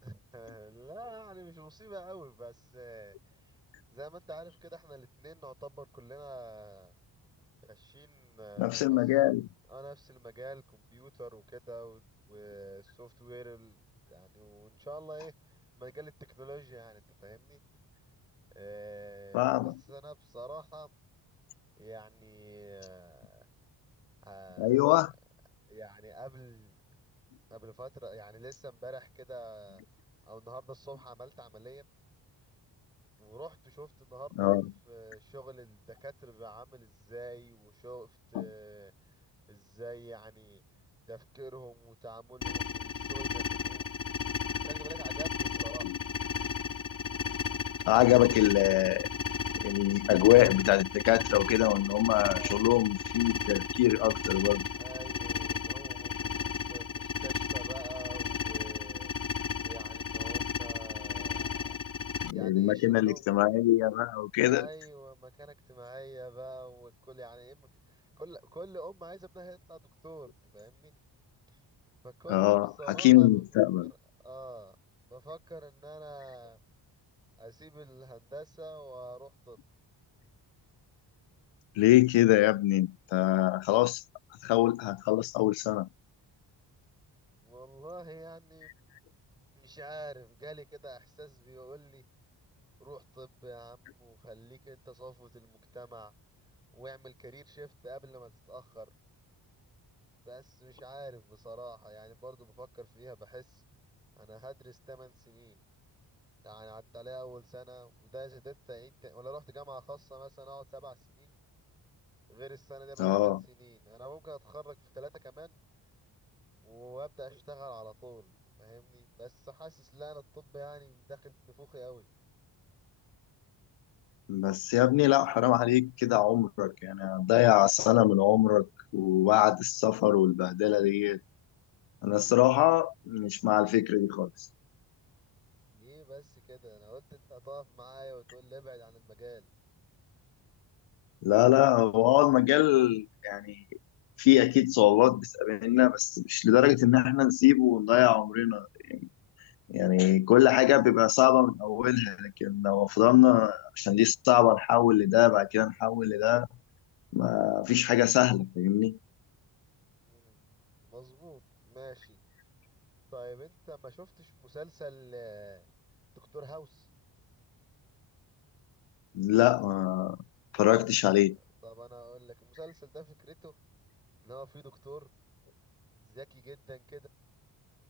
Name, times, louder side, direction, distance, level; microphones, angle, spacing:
voice 1, 0.0-3.2 3.9-6.9 7.6-9.3 9.7-12.0 12.3-13.8 14.1-15.3 15.8-17.6 18.6-20.9 21.8-23.5 24.2-24.9 25.7-26.8 27.5-29.8 30.3-31.8 33.2-34.5 34.9-38.9 39.5-40.6 41.1-43.9 44.5-46.0 52.1-52.8 54.8-59.1 59.6-61.8 62.3-63.3 64.4-70.9 72.0-73.9 74.2-74.8 75.1-76.6 77.4-79.6 87.4-88.7 89.5-92.0 92.8-96.1 96.7-98.9 100.3-103.6 104.2-105.6 106.4-111.4 112.3-115.6 116.6-122.1 135.7-139.5 160.1-160.4 160.8-162.2 163.1-165.7 166.2-166.9 170.4-170.5 170.7-170.9 171.6-173.5 174.2-175.1 176.0-177.1, right 1 dB, 10° right, 5.4 m, -47 dB
voice 2, 8.6-9.4 19.3-19.7 24.6-25.1 34.4-34.6 38.4-38.5 45.8-45.9 47.9-49.1 49.6-54.7 62.2-64.7 72.3-73.9 81.8-84.0 84.4-85.9 113.0-113.4 124.3-131.2 132.0-134.3 141.2-143.6 144.2-149.0 149.7-156.5 157.1-159.0 169.1-170.2 170.5-171.4, left 17 dB, 80° left, 0.5 m, -24 dB
sound 1, 42.4-62.3, left 6 dB, 45° left, 2.8 m, -34 dB
wide cardioid pair, 145°, 45 cm